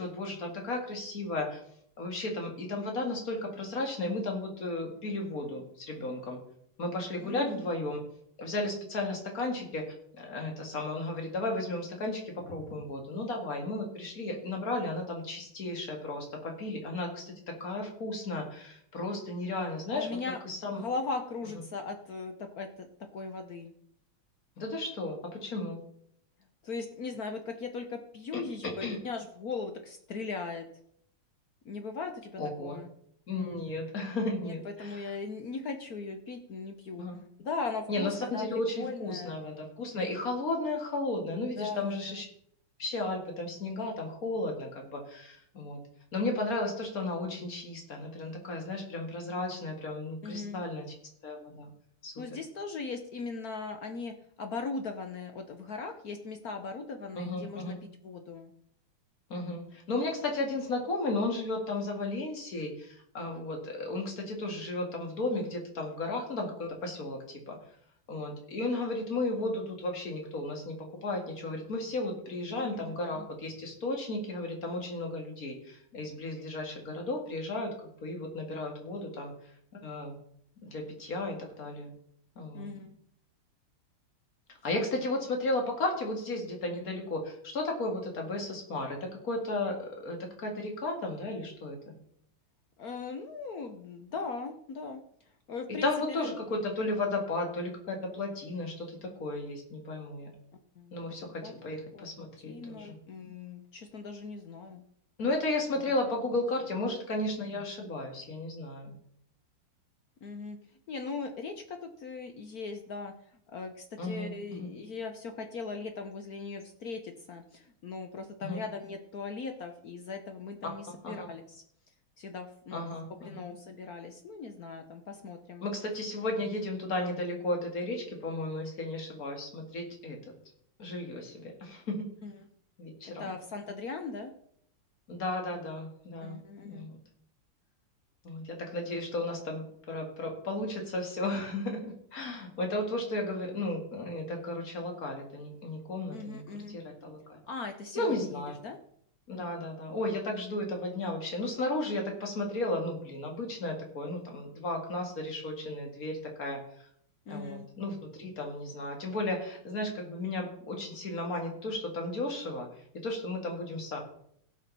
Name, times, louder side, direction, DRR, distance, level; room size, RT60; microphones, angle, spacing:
voice 1, 0.0-1.6 2.0-6.4 6.8-8.0 8.4-9.8 10.2-17.3 17.6-20.1 20.4-20.8 24.6-25.8 28.3-28.4 28.8-29.0 32.4-32.8 33.3-35.0 37.0-37.2 37.9-42.3 42.8-45.8 46.1-50.9 51.2-51.7 52.0-52.1 57.2-57.8 59.3-67.2 67.5-67.6 68.1-70.7 71.0-77.7 78.0-79.3 79.7-80.2 80.6-81.9 82.4-82.7 84.6-89.0 89.2-91.9 95.8-100.3 100.9-102.9 105.2-108.9 114.0-114.3 114.6-114.7 118.4-118.6 121.0-121.3 122.7-123.1 123.3-123.4 125.6-130.2 130.8-132.1 132.8-133.3 135.1-136.4 136.6-137.0 138.2-146.4 146.7-147.4 147.9-148.6 149.3-156.6 157.3-162.7 163.0-164.0, left 2 dB, 40° left, 2 dB, 2.4 m, -34 dB
voice 2, 7.2-7.6 19.9-20.4 20.7-22.9 23.1-23.7 26.6-30.7 31.6-32.9 34.4-37.1 37.4-39.4 41.6-42.2 50.2-50.6 52.2-57.7 58.0-58.5 72.8-73.3 82.5-83.0 92.8-95.0 95.5-96.3 100.8-101.0 101.4-101.5 101.9-102.1 102.4-104.8 106.1-106.2 110.2-110.6 110.9-113.1 113.5-121.6 122.2-122.9 123.2-125.7 132.2-132.4 133.2-134.3 136.2-136.9 146.1-146.8 147.5-148.8 157.3-157.7, left 4 dB, 55° left, 6 dB, 1.1 m, -39 dB
16.5 x 6.5 x 4.1 m, 0.68 s
omnidirectional pair, 2.4 m